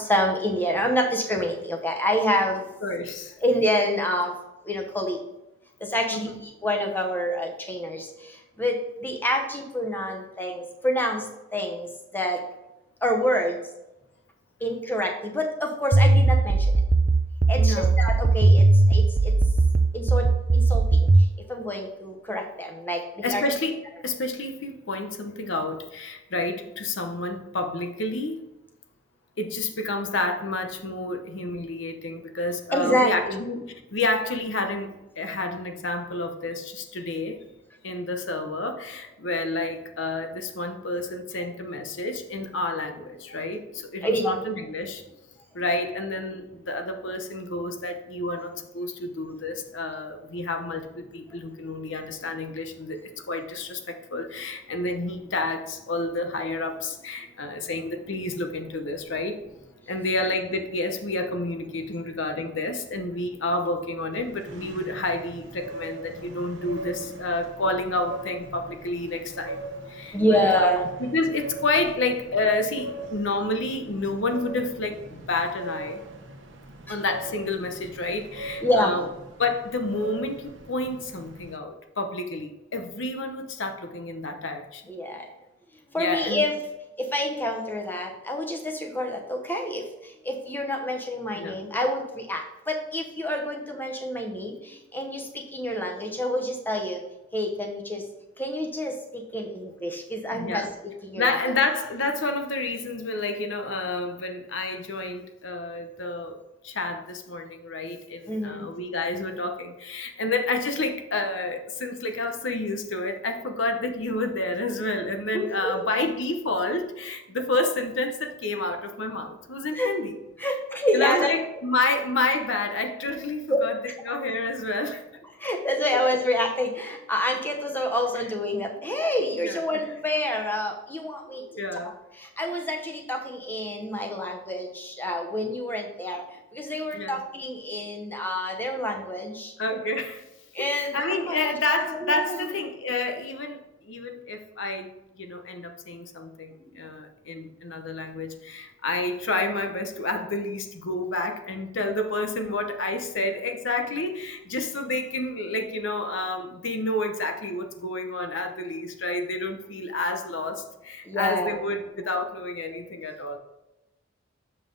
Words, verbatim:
some Indian. I'm not discriminating. Okay, I have Of course. Indian, uh, you know, colleague. That's Mhm. actually one of our uh, trainers. But they actually pronounce things, pronounce things that or words incorrectly. But of course, I did not mention it. It's just No. that okay. It's it's it's insult insulting if I'm going to correct them. Like they are. Especially especially if you point something out, right, to someone publicly, it just becomes that much more humiliating because uh, we actually Exactly. we actually had an had an example of this just today in the server where like uh, this one person sent a message in our language, right? So it was not in English, right? And then the other person goes that you are not supposed to do this. Uh, we have multiple people who can only understand English, and it's quite disrespectful. And then he tags all the higher ups, uh, saying that please look into this, right? And they are like that. Yes, we are communicating regarding this, and we are working on it. But we would highly recommend that you don't do this uh, calling out thing publicly next time. And uh, Yeah. because it's quite like uh, see, normally no one would have like bat an eye on that single message, right? Uh, Yeah. but the moment you point something out publicly, everyone would start looking in that direction. Yeah. For Yeah, me, and if if I encounter that, I would just disregard that. Okay, if if you're not mentioning my yeah, name, I won't react. But if you are going to mention my name and you speak in your language, I will just tell you, hey, can you just can you just speak in English? Because I'm not yeah. speaking your That and language. that's that's one of the reasons when like you know uh, when I joined uh, the chat this morning, right? And uh, Mm-hmm. we guys were talking, and then I just like uh, since like I was so used to it, I forgot that you were there as well. And then uh, by default, the first sentence that came out of my mouth was in Hindi, and I Yeah, was that, like, my my bad. I totally forgot that you're here as well. that's why I was reacting. Uh, Ankit was also doing that. Hey, you're so Yeah, unfair. Uh, you want me to yeah. talk? I was actually talking in my language uh, when you weren't there because they were Yeah. talking in uh, their language. Okay. And I mean, I uh, was just that's that's the like, thing. Uh, even even if I, you know, end up saying something uh, in another language, I try my best to at the least go back and tell the person what I said exactly, just so they can, like, you know, um, they know exactly what's going on at the least, right? They don't feel as lost as they yeah. would without knowing anything at all.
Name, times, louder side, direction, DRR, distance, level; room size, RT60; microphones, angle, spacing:
voice 1, 0.0-2.6 3.4-4.3 4.7-5.2 5.8-6.3 6.6-8.1 8.6-11.2 11.5-11.9 12.1-12.4 13.0-13.6 14.6-16.6 17.5-19.3 19.9-20.3 20.5-21.1 21.5-23.4 32.7-33.4 44.0-44.3 70.1-70.9 76.9-77.0 78.6-79.0 84.9-85.2 85.9-86.5 87.0-89.8 90.3-94.5 94.9-95.2 95.5-97.0 97.3-98.0 98.4-100.6 101.0-101.4 108.3-108.6 115.3-115.9 119.7-119.9 120.4-121.3 123.5-123.6 125.4-131.4 131.8-131.9 132.4-136.2 136.5-139.5 140.5-141.5 141.9-142.4 161.1-161.6, left 1 dB, 10° left, 3 dB, 0.9 m, -27 dB
voice 2, 2.8-3.4 6.1-6.4 17.5-17.9 23.2-23.8 24.0-28.4 29.4-33.6 33.9-34.9 35.2-37.4 37.8-45.0 45.5-59.4 59.9-70.7 71.0-76.0 76.9-79.1 79.4-85.0 86.0-86.4 91.3-91.6 100.3-100.7 101.1-106.4 106.6-120.2 120.9-123.8 124.1-125.0 128.2-128.3 129.3-129.6 131.2-131.9 136.9-137.2 139.6-140.2 140.6-163.4, left 2 dB, 80° left, 7 dB, 0.9 m, -29 dB
sound 1, 15.9-21.3, right 2 dB, 40° right, 0.4 m, -18 dB
sound 2, 64.1-81.6, right 2 dB, 90° right, 1.0 m, -40 dB
7.2 x 5.5 x 3.9 m, 0.95 s
head